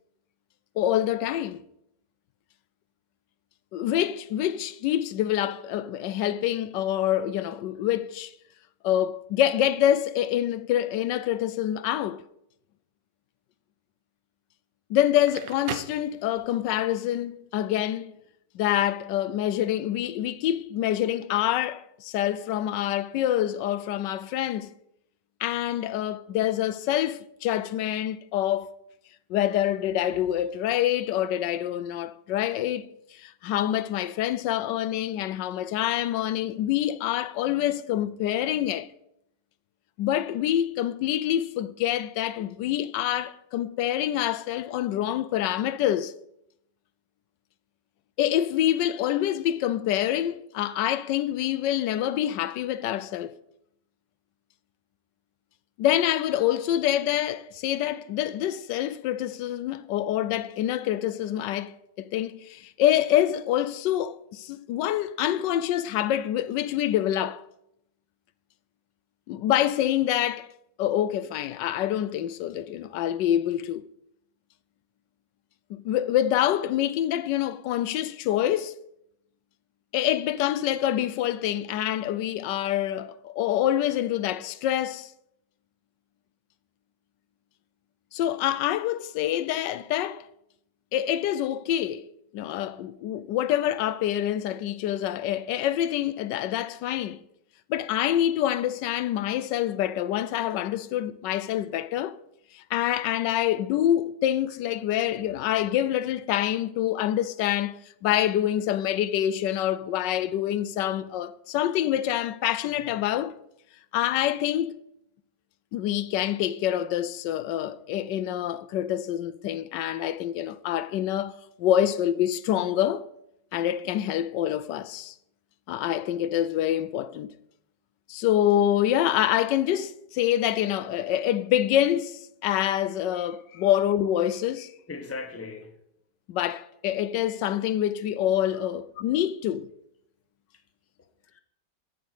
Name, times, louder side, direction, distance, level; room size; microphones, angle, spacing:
voice 1, 0.8-1.6 3.7-8.3 8.8-12.2 14.9-18.1 18.5-24.7 25.4-28.7 29.3-38.9 40.0-46.1 48.2-53.4 55.8-67.4 69.3-70.5 70.8-73.8 75.7-78.7 79.9-85.1 88.1-90.3 90.9-92.1 92.3-97.2 97.7-102.2 102.5-107.8 108.0-113.3 113.9-114.7 115.7-121.3 121.6-123.0 123.5-125.1 125.7-127.3 128.1-134.7 136.3-139.7, left 12 dB, 80° left, 1.2 m, -26 dB
Crackle, 15.0-16.7, right 9 dB, 80° right, 1.4 m, -38 dB
voice 2, 134.9-135.8 138.5-138.7 140.5-140.6 141.0-141.4, left 3 dB, 10° left, 0.7 m, -40 dB
10.0 x 5.2 x 8.2 m
omnidirectional pair, 1.9 m